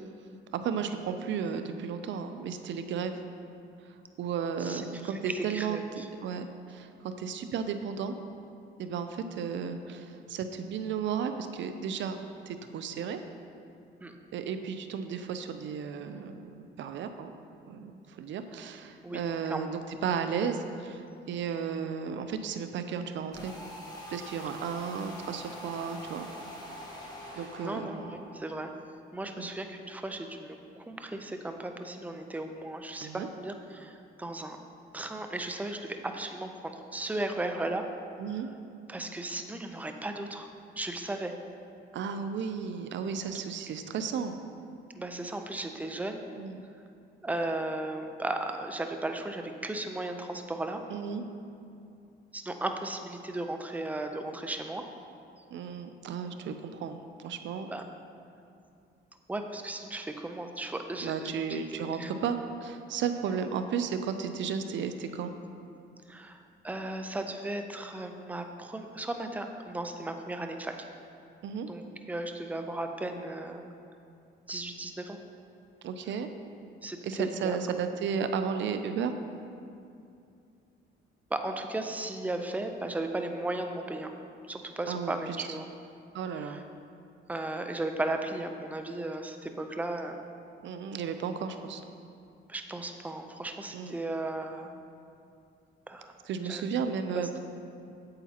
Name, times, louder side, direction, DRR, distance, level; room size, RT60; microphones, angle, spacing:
voice 1, 0.5-3.1 4.2-5.8 6.2-8.1 8.8-12.2 12.5-13.2 14.3-17.3 17.7-23.5 24.1-26.3 27.4-28.1 29.4-29.5 33.0-33.3 38.2-38.5 41.9-44.4 46.4-46.6 50.9-51.3 55.5-57.7 61.0-65.3 71.4-71.7 75.8-76.3 77.0-79.1 84.9-85.2 86.1-86.6 90.6-91.8 93.7-93.9 96.2-97.4, right 6 dB, 70° right, 8 dB, 0.5 m, -34 dB
voice 2, 4.6-6.1 14.0-14.2 19.0-19.2 19.5-19.6 27.3-28.7 29.1-34.6 34.9-37.9 38.9-40.5 40.8-41.3 43.3-43.4 44.9-46.2 47.2-50.8 52.3-54.8 57.7-57.8 59.3-61.6 61.9-62.1 66.1-70.7 71.7-73.6 74.5-75.2 76.8-77.6 81.3-84.1 84.5-85.7 86.4-86.6 87.3-90.2 92.5-94.8 95.9-96.1 96.4-96.6, right 2 dB, 10° right, 5 dB, 0.6 m, -36 dB
very intense hell, 23.3-28.4, equal, 20° left, 1.7 m, -44 dB
8.6 x 8.2 x 2.9 m, 2.6 s
cardioid pair, 90°, 20 cm